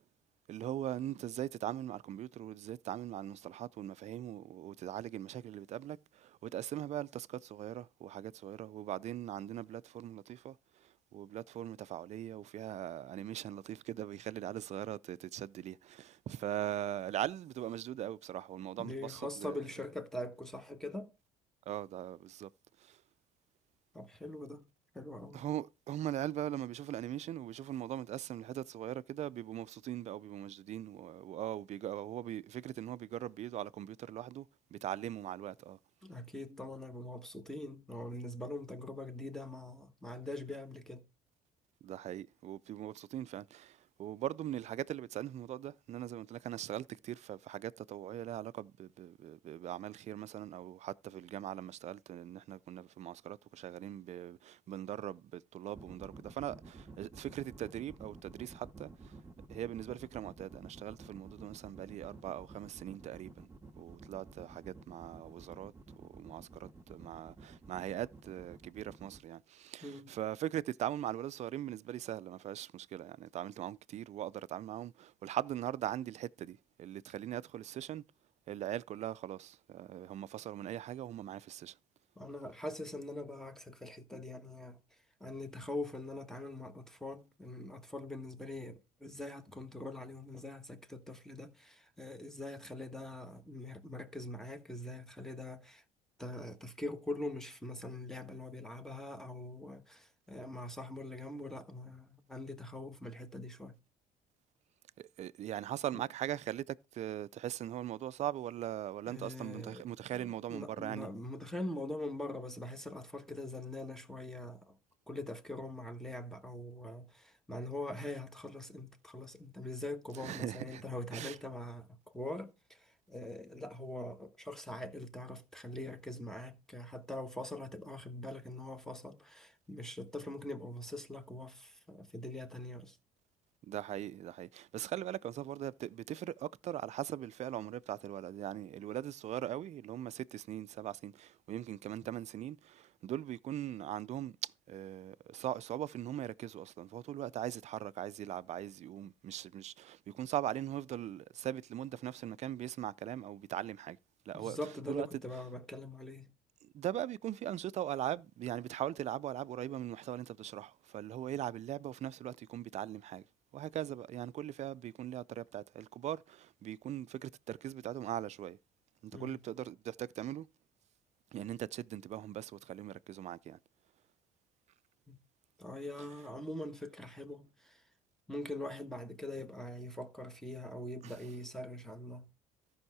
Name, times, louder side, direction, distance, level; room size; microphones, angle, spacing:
voice 1, 0.5-19.6 21.7-22.5 22.8-23.0 25.3-35.8 41.8-59.2 59.5-63.5 63.8-78.0 78.5-81.8 105.0-111.1 120.1-120.8 121.1-121.4 133.6-154.0 154.3-154.6 154.9-155.1 156.6-163.2 163.5-168.6 169.0-170.5 171.3-173.6 181.0-181.2, right 12 dB, 50° right, 0.4 m, -40 dB
voice 2, 18.8-21.1 23.9-24.7 24.9-25.4 36.0-41.1 69.8-70.1 82.2-95.8 96.2-103.7 105.9-106.0 109.0-109.8 110.1-114.8 115.1-133.0 154.3-156.3 169.1-169.4 175.1-175.2 175.6-177.8 178.3-182.3, left 1 dB, 5° left, 1.4 m, -43 dB
sound 1, 55.7-69.2, right 3 dB, 15° right, 2.3 m, -52 dB
13.0 x 5.6 x 4.8 m
supercardioid pair, 95°, 15 cm